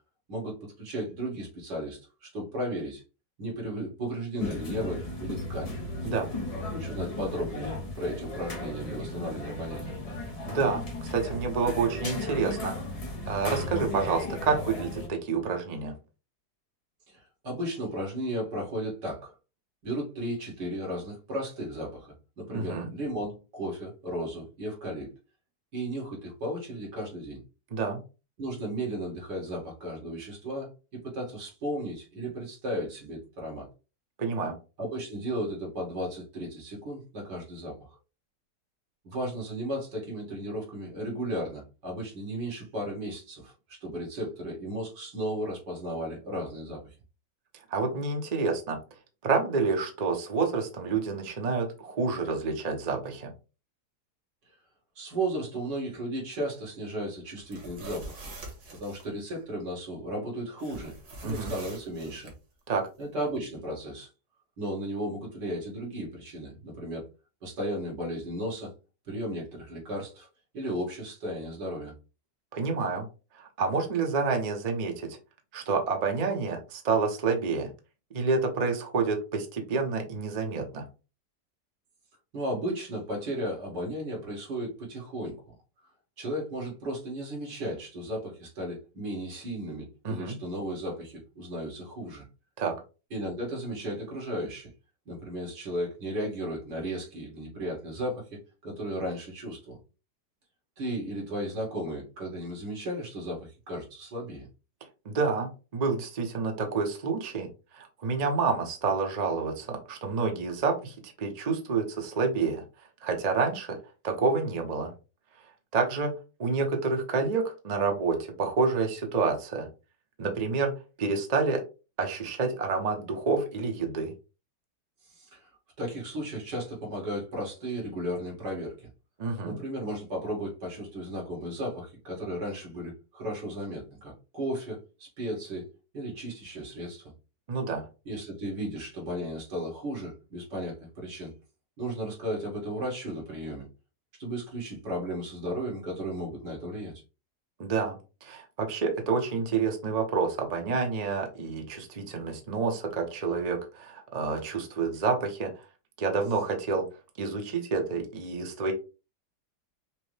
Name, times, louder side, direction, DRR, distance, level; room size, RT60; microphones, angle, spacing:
voice 1, 0.3-3.0 3.4-5.8 6.7-9.9 17.1-19.3 19.8-25.1 25.7-27.4 28.4-33.7 34.8-37.7 39.0-46.8 55.0-58.3 58.7-60.9 61.2-62.3 63.0-64.1 64.6-67.1 67.4-68.7 69.1-70.3 70.5-71.9 82.3-85.4 86.2-92.2 93.1-94.7 95.1-99.8 100.8-104.5 125.2-125.5 125.8-128.9 129.4-135.6 135.9-137.0 138.1-141.3 141.8-143.7 144.2-146.9, right 1 dB, 85° right, -3 dB, 2.6 m, -35 dB
sound 1, 4.4-15.1, left 2 dB, 40° left, 0.5 m, -35 dB
voice 2, 10.5-10.8 11.1-12.7 13.3-15.9 22.5-22.9 27.7-28.0 34.2-34.5 47.7-48.8 49.2-53.3 61.2-61.5 62.7-62.8 72.5-73.1 73.4-75.2 75.5-77.7 78.1-80.9 90.0-90.4 92.6-92.7 105.0-107.5 107.7-112.6 113.0-113.8 114.0-114.9 115.7-116.1 116.4-119.7 120.2-120.7 121.0-121.6 122.0-124.1 129.2-129.6 137.5-137.8 147.6-155.5 156.0-156.8 157.2-158.7, right 4 dB, 35° right, 3 dB, 0.6 m, -28 dB
sound 2, 57.4-59.1 60.6-62.3, right 2 dB, 70° right, 1.9 m, -44 dB
5.8 x 2.1 x 3.2 m, 0.31 s
omnidirectional pair, 1.8 m